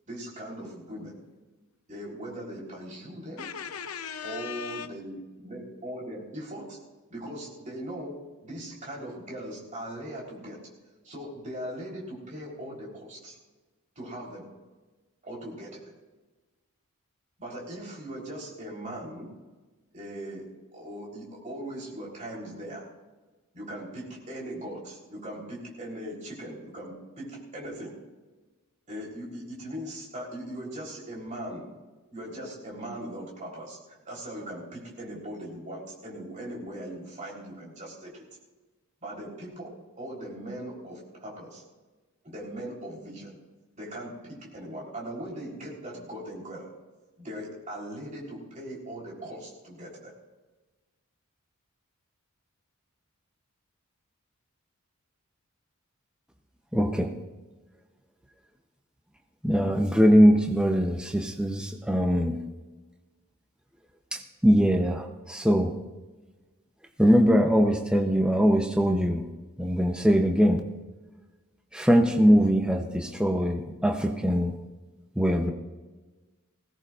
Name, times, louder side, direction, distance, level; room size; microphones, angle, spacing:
voice 1, 0.1-1.2 1.9-3.5 4.2-6.8 7.1-10.6 11.0-13.4 14.0-14.5 15.2-15.8 17.4-19.3 19.9-20.4 20.7-22.9 23.5-27.9 28.9-31.7 32.1-38.2 39.0-41.6 42.2-43.3 43.8-46.7 47.2-50.1, right 1 dB, 35° right, 3.9 m, -39 dB
voice 2, 3.4-4.9, left 7 dB, 75° left, 0.7 m, -37 dB
voice 3, 56.7-57.1 59.4-62.5 64.1-65.8 67.0-69.3 69.6-70.6 71.7-74.6 75.2-75.5, equal, 5° right, 0.7 m, -22 dB
20.0 x 16.5 x 2.5 m
head